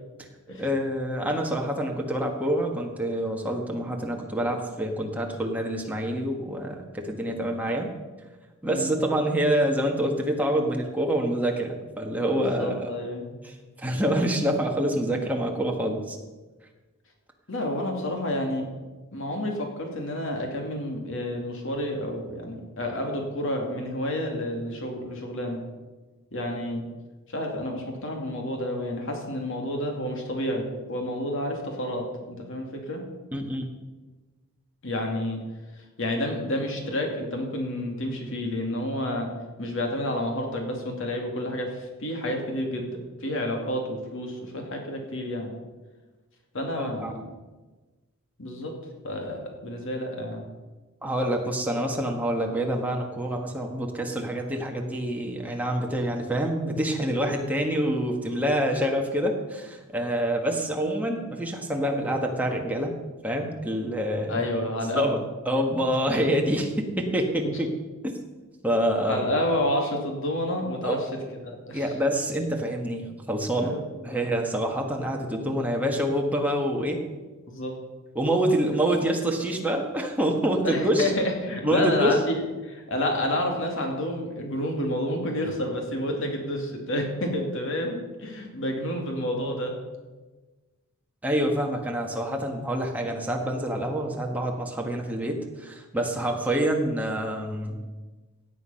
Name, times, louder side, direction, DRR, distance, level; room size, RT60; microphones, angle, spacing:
voice 1, 0.2-7.9 8.6-12.9 13.8-16.2 33.3-33.7 46.7-47.3 51.0-62.9 63.2-64.4 64.9-65.2 65.4-67.7 68.0-68.1 68.6-69.2 70.8-71.0 71.7-73.8 74.0-77.0 78.1-81.1 81.6-82.1 91.2-97.8, right 1 dB, 5° right, 1 dB, 1.6 m, -26 dB
voice 2, 12.3-13.4 17.5-18.7 19.1-25.6 26.3-26.8 27.3-33.0 34.8-35.4 36.0-39.3 39.6-45.5 46.5-47.2 48.4-48.7 49.0-50.4 57.4-57.5 64.3-65.2 69.1-71.1 71.4-71.9 73.5-73.8 74.1-74.3 77.5-77.7 80.6-89.7, left 1 dB, 60° left, 2 dB, 2.5 m, -29 dB
16.5 x 8.3 x 5.7 m, 1.2 s
head